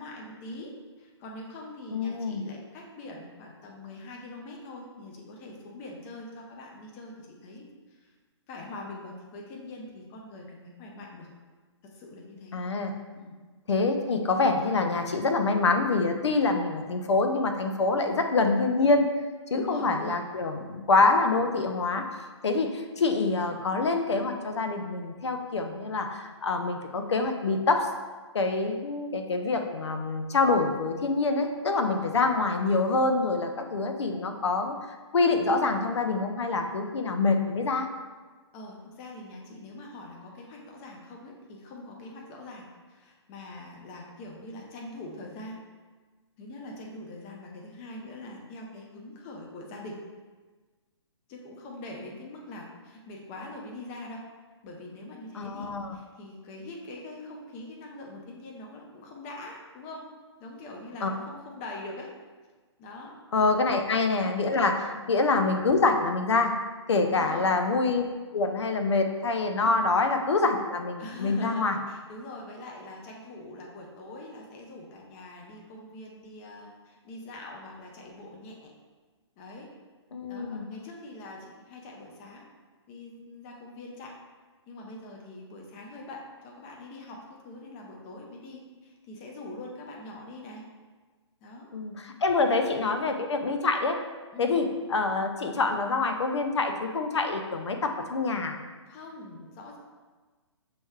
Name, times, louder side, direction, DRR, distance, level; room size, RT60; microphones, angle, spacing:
voice 1, 0.0-8.1 8.5-11.3 11.8-12.6 13.2-13.4 19.5-20.2 21.4-21.6 38.5-45.6 46.4-50.0 51.3-54.2 54.6-60.0 60.4-62.1 62.8-63.2 64.9-65.1 67.1-67.5 69.6-69.9 71.0-78.7 79.4-79.7 80.3-82.4 82.9-84.2 84.7-90.6 91.4-91.7 94.3-94.6 98.9-99.8, left 2 dB, 25° left, 0 dB, 0.7 m, -43 dB
voice 2, 1.9-2.4 12.5-12.9 13.7-19.1 19.5-22.1 22.4-27.9 28.3-37.9 55.3-56.0 61.0-61.1 63.3-66.5 66.9-68.0 68.3-71.8 80.1-80.6 91.7-94.0 94.4-98.6, left 3 dB, 70° left, 5 dB, 0.5 m, -26 dB
6.0 x 3.2 x 2.4 m, 1.3 s
figure-of-eight pair, 130°, 15 cm